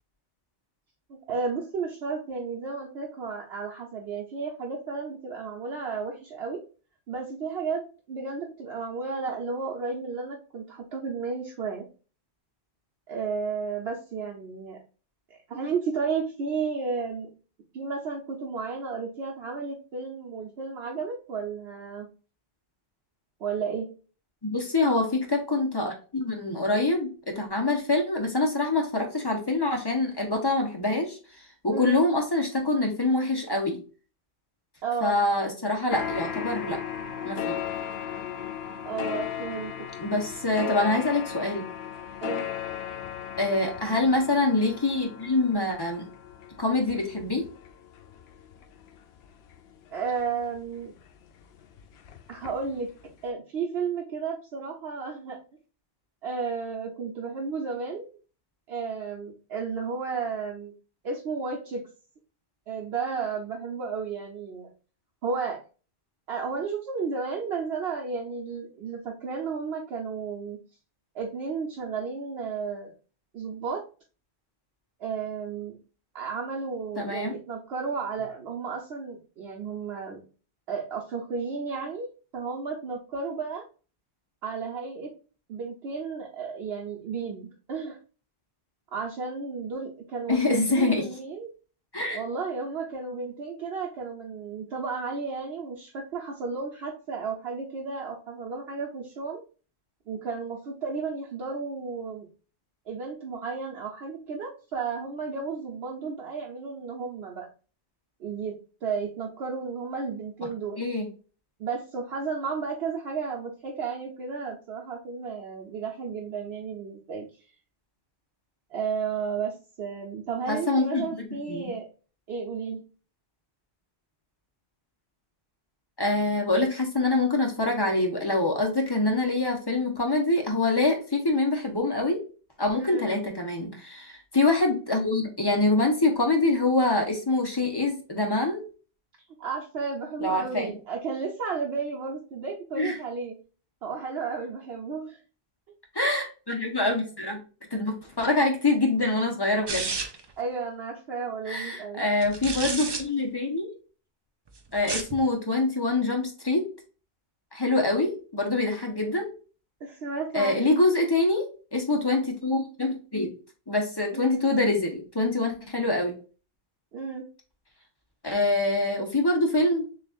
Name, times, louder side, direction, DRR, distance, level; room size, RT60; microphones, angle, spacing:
voice 1, 1.1-6.6 7.1-11.9 13.1-14.8 15.3-17.3 17.7-22.1 23.4-23.9 31.7-32.0 34.8-35.2 38.8-39.7 42.2-42.5 49.9-50.9 52.3-52.9 53.2-55.4 56.2-58.1 58.7-60.7 61.0-61.8 62.7-64.7 65.2-65.6 66.3-70.6 71.1-72.9 73.3-73.8 75.0-75.8 76.1-80.2 80.7-82.1 82.3-83.6 84.4-85.1 85.5-88.0 88.9-91.5 92.1-99.4 100.1-102.3 102.9-107.5 108.2-108.6 108.8-110.8 111.6-117.3 118.7-121.9 122.3-122.8 132.8-133.1 139.4-143.4 143.8-145.2 150.4-152.0 159.8-160.8 164.1-164.4 166.9-167.2, right 5 dB, 70° right, -2 dB, 1.0 m, -33 dB
voice 2, 24.4-31.2 31.6-33.8 35.0-36.8 37.2-37.5 40.0-41.7 43.4-46.1 46.6-47.5 77.0-77.3 90.3-91.1 91.9-92.2 110.8-111.1 120.5-121.7 126.0-132.2 132.6-138.6 140.2-140.7 142.8-142.9 145.9-147.4 147.7-149.9 151.5-153.7 154.7-156.7 157.5-159.3 160.3-161.5 161.7-163.3 163.7-166.2 168.2-169.8, left 2 dB, 25° left, 2 dB, 0.8 m, -25 dB
sound 1, 35.9-51.0 51.4-52.8 53.0-53.1, left 9 dB, 75° left, 0.8 m, -36 dB
sound 2, 149.7-150.3 152.2-153.0 154.7-155.2, right 4 dB, 40° right, 0.3 m, -31 dB
6.5 x 2.4 x 2.4 m, 0.35 s
omnidirectional pair, 1.1 m